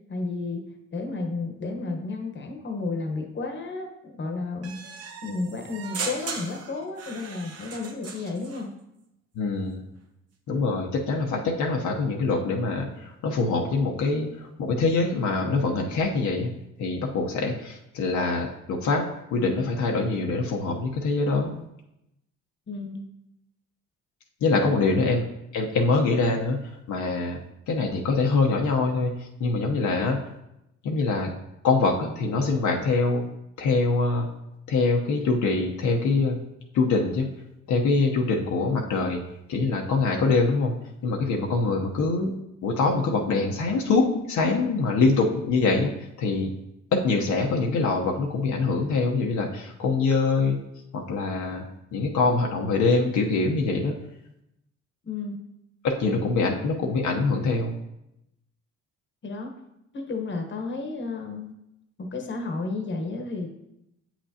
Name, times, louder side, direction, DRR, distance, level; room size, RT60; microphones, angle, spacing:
voice 1, 0.1-4.8 5.2-8.7 22.7-23.0 24.7-25.1 55.0-55.4 59.2-59.5 59.9-61.5 62.0-63.5, left 3 dB, 40° left, 3 dB, 1.1 m, -32 dB
sound 1, 4.6-8.7, right 5 dB, 55° right, 1.0 m, -37 dB
voice 2, 9.3-9.8 10.5-16.5 16.8-19.0 19.3-21.5 24.4-25.2 25.5-26.6 26.9-27.4 27.7-30.2 30.8-31.3 31.6-33.2 33.6-34.3 34.7-36.4 36.7-37.3 37.7-39.2 39.5-40.7 41.0-42.3 42.6-45.9 46.2-46.5 46.9-50.6 50.9-51.6 51.9-53.9 55.8-57.8, left 3 dB, 75° left, 0 dB, 0.9 m, -24 dB
8.0 x 5.9 x 2.8 m, 0.85 s
cardioid pair, 90°, 30 cm